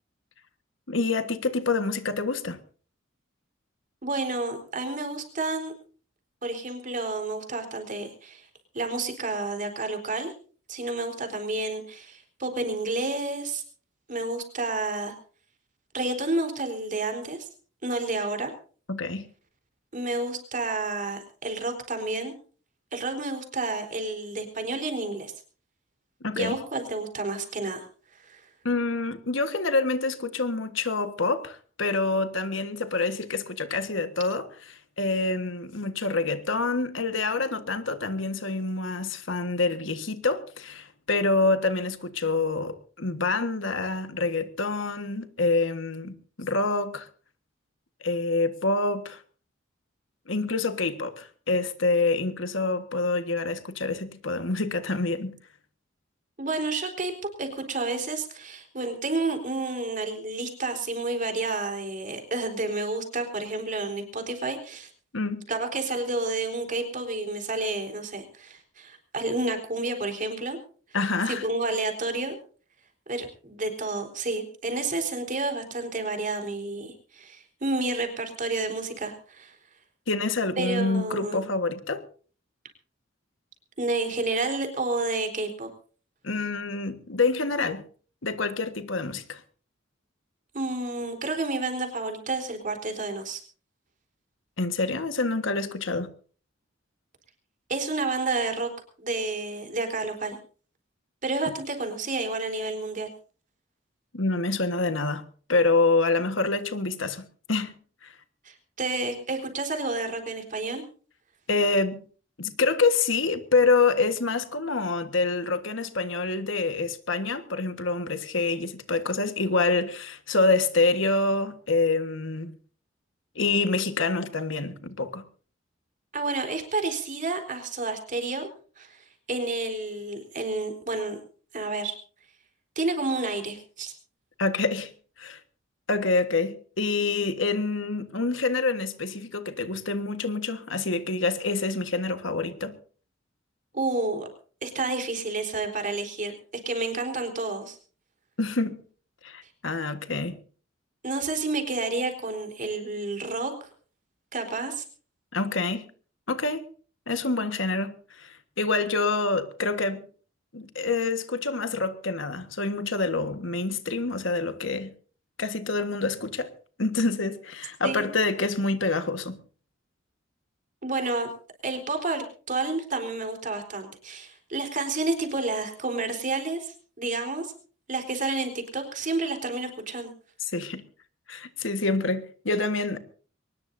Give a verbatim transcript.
¿Y a ti qué tipo de música te gusta? Bueno, a mí me gustan, por ejemplo, me gusta bastante la música de acá local, si no me gusta también pop en inglés, me gusta reggaetón, me gusta el de antes, no el de ahora. Ok. Me gusta el rock también. El rock me gusta el de español y en inglés. ¿Y a vos Ok. cuál te gusta más que nada? Mm, yo generalmente escucho mucho pop, pero también se puede decir que escucho casi de todo. Em, mucho reggaetón. El de ahora no tanto, también soy más fan del viejito, pero también escucho banda, reggaetón, em, rock, eh, pop, incluso K-pop. Este, incluso puedo llegar a escuchar ese tipo de música también. Bueno, yo K-pop escucho a veces, bueno, tengo una lista así muy variada de, de me gusta, por ejemplo, en Spotify. Mm, Capaz que salgo de un K-pop y me sale, no sé, alguna cumbia, por ejemplo, si ajá. pongo aleatorio, pero de todo, sí. En ese sentido es bastante variado mi, mi repertorio de música. ¿Tienes Pero algún grupo favorito? en general o de K-pop. Mm, de en general, de cualquier tipo de música. Mm, creo que mi banda favorita es el Cuarteto de Nos. ¿En serio? Ese nunca lo he escuchado. Es una banda de rock de, de acá local, pero es bastante conocida igual a nivel mundial. No me suena de nada, pero a lo mejor le echo un vistazo. ¿Te escuchás algo de rock en español? Eh, Creo que sí, pero es más como del rock en español de España, por ejemplo, Hombres G y ese tipo de cosas. Igual Soda Stereo, em, y mexicanos también, un poco. Ah, bueno, es parecida a Soda Stereo en el, en, bueno, a ver, tiene como un aire. Ok, ok, ok. ¿Y en un género en específico que te guste mucho, mucho? Así de que digas, ese es mi género favorito. Uh, está difícil eso de para elegir. Es que me encantan todos. Ah, ok. No sé si me quedaría con el rock, capaz. Ok, ok, es un buen género. Igual yo creo que eh, escucho más rock que nada. Soy mucho de lo mainstream, o sea, de lo que casi todo el mundo escucha. Entonces, aparte Sí. de que es muy pegajoso. Bueno, el pop actual también me gusta bastante. Las canciones tipo las comerciales, digamos, las que salen en TikTok, siempre las termino escuchando. Sí, sí, siempre. Yo también.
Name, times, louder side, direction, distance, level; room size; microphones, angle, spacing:
voice 1, 0.9-2.6 18.9-19.2 26.2-26.6 28.6-47.1 48.0-49.2 50.3-55.4 65.1-65.4 70.9-71.4 80.1-82.0 86.2-87.8 88.2-89.4 94.6-96.1 104.1-107.8 108.0-108.1 111.5-112.0 112.4-122.6 123.3-125.2 134.4-134.9 135.2-135.4 135.9-142.8 148.4-148.8 149.2-150.4 155.3-155.9 156.3-156.6 157.1-160.1 160.5-164.9 165.4-166.5 166.8-169.4 180.4-180.8 181.3-183.0, left 3 dB, 85° left, 1.5 m, -26 dB
voice 2, 4.0-5.7 6.4-8.5 8.7-10.3 10.7-13.6 14.1-15.1 15.9-17.5 17.8-18.5 19.9-22.3 22.9-25.3 26.4-27.8 28.1-28.4 56.4-64.9 65.5-70.6 71.3-72.3 73.1-79.6 80.6-81.5 83.8-85.7 90.5-93.4 97.7-98.7 99.0-100.4 101.2-103.1 108.4-110.8 126.1-128.5 128.8-131.2 131.5-132.0 132.8-133.9 143.7-144.3 144.6-146.3 146.7-147.8 151.0-153.5 154.3-154.8 167.8-168.1 170.8-171.3 171.6-177.5 177.9-180.1, right 2 dB, 45° right, 4.0 m, -30 dB
23.0 x 19.5 x 2.7 m
head